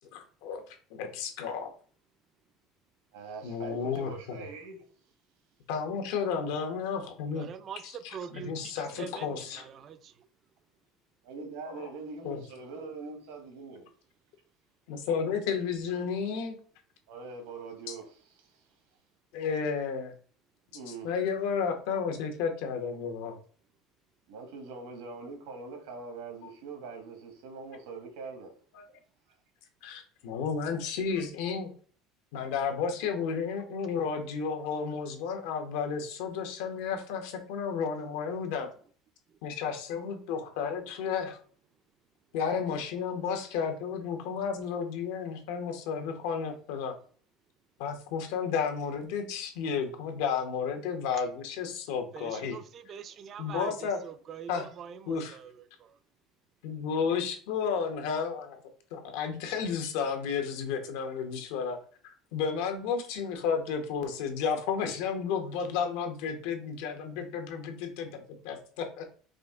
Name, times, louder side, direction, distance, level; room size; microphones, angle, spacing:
voice 1, 0.0-0.6 1.0-1.7 3.4-4.4 5.7-7.5 8.4-9.6 11.7-11.9 12.2-12.4 14.9-16.6 17.9-18.0 19.3-20.1 21.0-23.3 28.7-28.8 29.8-31.7 32.3-38.7 39.4-41.4 42.3-46.9 47.8-52.6 53.4-54.0 54.5-54.6 55.1-55.4 56.6-58.6 58.9-61.8 62.0-69.0, left 6 dB, 70° left, 1.1 m, -32 dB
voice 2, 3.1-4.9 8.9-9.6 11.2-13.9 17.1-18.6 20.7-21.1 24.3-28.5, right 4 dB, 85° right, 1.5 m, -43 dB
voice 3, 7.3-10.3 39.3-39.4 52.1-56.0, right 7 dB, 30° right, 0.4 m, -44 dB
5.0 x 2.7 x 3.6 m
cardioid pair, 180°, 0 cm